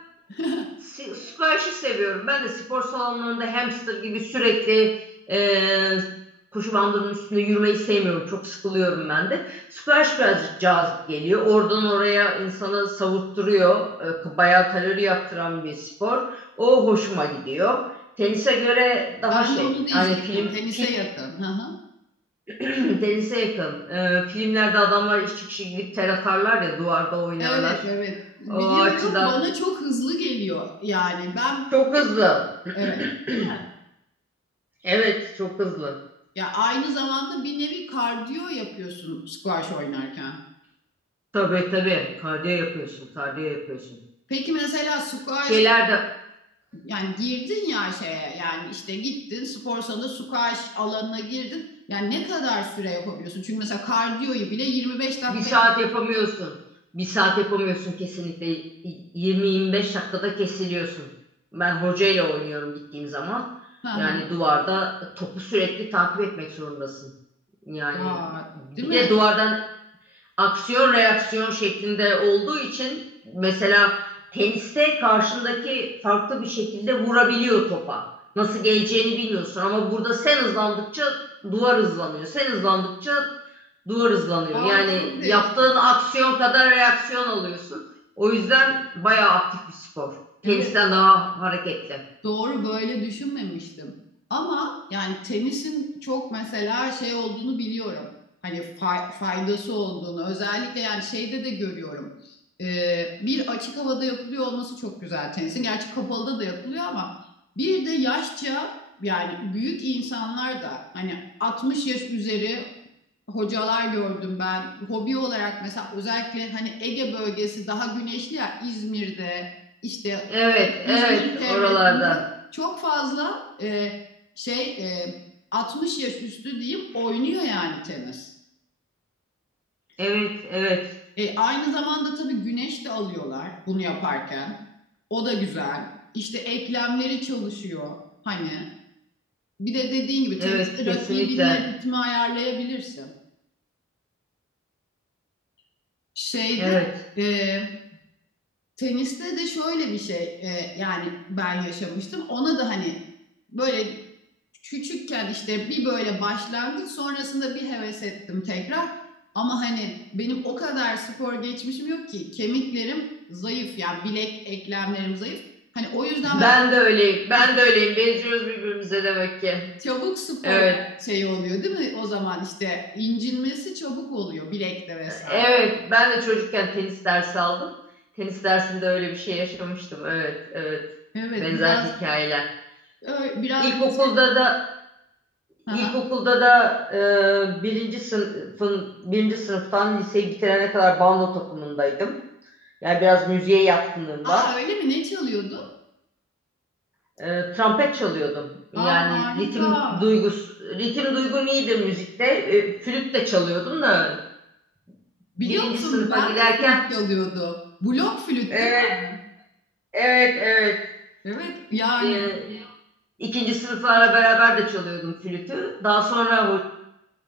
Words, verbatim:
Si squash'ı seviyorum. Ben de spor salonlarında hamster gibi sürekli, eee, koşu bandının üstünde yürümeyi sevmiyorum. Çok sıkılıyorum ben de. Squash birazcık cazip geliyor. Oradan oraya insanı savurtturuyor. Eee, bayağı kalori yaktıran bir spor. O hoşuma gidiyor. Tenise göre daha Ben de şey, onu yani film diyecektim. Tenise fi yakın. Hı hı. Tenise yakın. Eee, filmlerde adamlar iş çıkışı gidip ter atarlar ya, duvarda oynarlar. Evet, evet. O Biliyorum, açıdan bana çok hızlı geliyor yani. Ben çok hızlı. evet, değil mi? Evet, çok hızlı. Ya aynı zamanda bir nevi kardiyo yapıyorsun squash oynarken. Tabii tabii. Kardiyo yapıyorsun, kardiyo yapıyorsun. Peki mesela squash Şeyler de yani girdin ya şeye yani işte gittin spor salonu squash alanına girdin. Yani ne kadar süre yapabiliyorsun? Çünkü mesela kardiyoyu bile yirmi beş bir dakika saat yapamıyorsun. Bir saat yapamıyorsun kesinlikle. yirmi yirmi beş dakikada kesiliyorsun. Ben hocayla oynuyorum gittiğim zaman. Hı hı. Yani duvarda topu sürekli takip etmek zorundasın. Yani Aa, değil bir de mi? duvardan aksiyon reaksiyon şeklinde olduğu için mesela teniste karşındaki farklı bir şekilde vurabiliyor topa. Nasıl geleceğini bilmiyorsun ama burada sen hızlandıkça duvar hızlanıyor. Sen hızlandıkça duvar hızlanıyor. Aa, Yani çok yaptığın değişik. aksiyon kadar reaksiyon alıyorsun. O yüzden bayağı aktif bir spor. Evet, Tenisten daha hareketli. doğru böyle düşünmemiştim. Ama yani tenisin çok mesela şey olduğunu biliyorum. Hani fa- faydası olduğunu özellikle yani şeyde de görüyorum. Ee, bir açık havada yapılıyor olması çok güzel tenisin. Gerçi kapalıda da yapılıyor ama bir de yaşça yani büyük insanlar da hani altmış yaş üzeri hocalar gördüm ben. Hobi olarak mesela özellikle hani Ege bölgesi daha güneşli ya İzmir'de işte Evet, evet İzmir oralarda. çevresinde çok fazla e, şey e, altmış yaş üstü diyeyim oynuyor yani tenis. Evet, evet. E, aynı zamanda tabii güneş de alıyorlar bunu yaparken. O da güzel. İşte eklemleri çalışıyor hani. Bir de dediğin gibi Evet, teniste rakibinle kesinlikle. ritmi ayarlayabilirsin. Şeyde Evet. e, teniste de şöyle bir şey e, yani ben yaşamıştım. Ona da hani böyle küçükken işte bir böyle başlangıç sonrasında bir heves ettim tekrar. Ama hani benim o kadar spor geçmişim yok ki kemiklerim zayıf yani bilek eklemlerim zayıf. Hani o yüzden ben Ben de öyleyim. Ben de öyleyim. Benziyoruz birbirimize demek ki. çabuk spor Evet. şey oluyor değil mi? O zaman işte incinmesi çabuk oluyor bilekte vesaire. Evet. Ben de çocukken tenis dersi aldım. Tenis dersinde öyle bir şey yaşamıştım. Evet, evet. Evet Benzer biraz hikayeler. ö- biraz mesela İlkokulda da Aha, İlkokulda da e, birinci sınıfın birinci sınıftan liseyi bitirene kadar bando takımındaydım. Yani biraz müziğe yatkınlığım var. Aa öyle mi? Ne çalıyordu? E, trompet çalıyordum. Aa Yani ritim harika. duygus ritim duygum iyiydi müzikte. E, flüt de çalıyordum da Biliyor birinci musun sınıfa ben de giderken flüt çalıyordum. Blok flüt değil evet, mi? evet, evet. Evet yani E, ikinci sınıflarla beraber de çalıyordum flütü. Daha sonra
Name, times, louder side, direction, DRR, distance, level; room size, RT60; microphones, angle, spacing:
voice 1, 0.3-0.7 19.3-21.7 27.4-31.6 32.7-33.0 33.3-33.7 36.4-40.4 44.3-45.6 46.7-51.6 51.9-55.6 63.8-64.3 67.9-68.5 68.8-69.1 84.5-85.7 90.4-90.7 92.2-93.9 94.3-98.1 98.4-107.1 107.6-108.7 109.0-112.7 113.3-119.5 119.8-120.3 120.8-122.2 122.6-123.9 124.4-125.1 125.5-128.3 131.2-134.5 135.1-135.9 136.1-137.9 138.2-138.7 139.6-143.1 146.2-146.8 147.2-147.7 148.8-153.0 153.5-154.0 154.6-158.9 159.3-165.4 165.7-166.5 167.4-167.5 169.8-175.5 181.1-181.9 183.0-183.7 184.0-184.1 185.7-186.0 194.2-195.7 198.8-200.0 205.4-209.2 211.2-212.3, left 2 dB, 50° left, 2 dB, 1.1 m, -27 dB
voice 2, 1.0-5.0 5.3-6.1 6.5-17.8 18.2-20.9 22.5-27.8 28.5-29.3 31.7-33.6 34.8-36.0 41.3-43.8 45.4-46.1 55.3-56.5 56.9-61.1 61.5-63.5 63.9-67.1 67.7-68.2 68.9-69.6 70.4-74.0 74.3-78.0 78.4-81.2 81.4-83.3 83.9-87.8 88.2-90.1 90.4-92.0 120.3-122.2 130.0-130.9 140.4-141.6 146.6-146.9 166.3-169.7 170.4-170.8 175.1-177.7 178.2-180.8 181.4-182.5 183.6-184.6 185.7-192.1 192.8-194.5 197.2-204.2 205.4-206.8 208.5-209.0 209.9-210.8 212.0-212.6 213.2-216.6, equal, 10° right, 0 dB, 0.9 m, -22 dB
11.5 x 7.5 x 2.6 m, 0.77 s
head